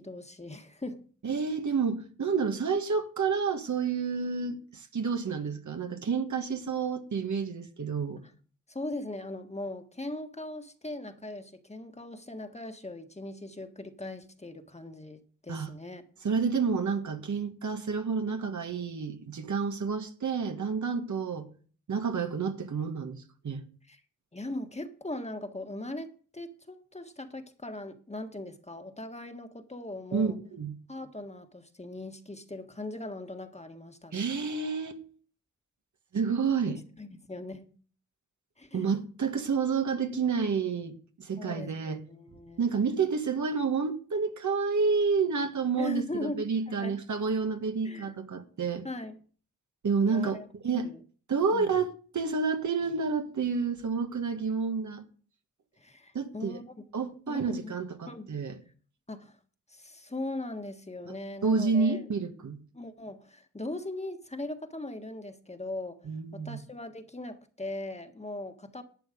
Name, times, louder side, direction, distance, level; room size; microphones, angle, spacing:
voice 1, 0.0-1.0 8.2-8.3 8.7-16.1 23.9-24.0 24.3-30.4 30.9-34.3 37.0-37.7 38.6-38.9 41.4-42.6 45.8-46.5 46.8-47.0 47.8-48.1 48.8-49.2 50.0-50.5 50.8-51.0 51.5-51.7 55.8-56.8 57.3-57.7 58.1-58.3 59.1-59.4 59.7-62.0 62.7-66.0 66.3-68.8, left 2 dB, 20° left, 1.6 m, -40 dB
voice 2, 1.2-8.2 15.5-15.7 16.2-21.5 21.9-23.6 30.1-30.8 34.1-35.0 36.1-36.8 38.7-42.0 42.6-48.9 49.8-50.4 50.6-50.9 51.3-55.0 56.1-56.6 56.9-58.6 61.4-62.6 66.1-66.6, right 5 dB, 65° right, 1.6 m, -29 dB
11.5 x 8.4 x 5.2 m
cardioid pair, 55°, 31 cm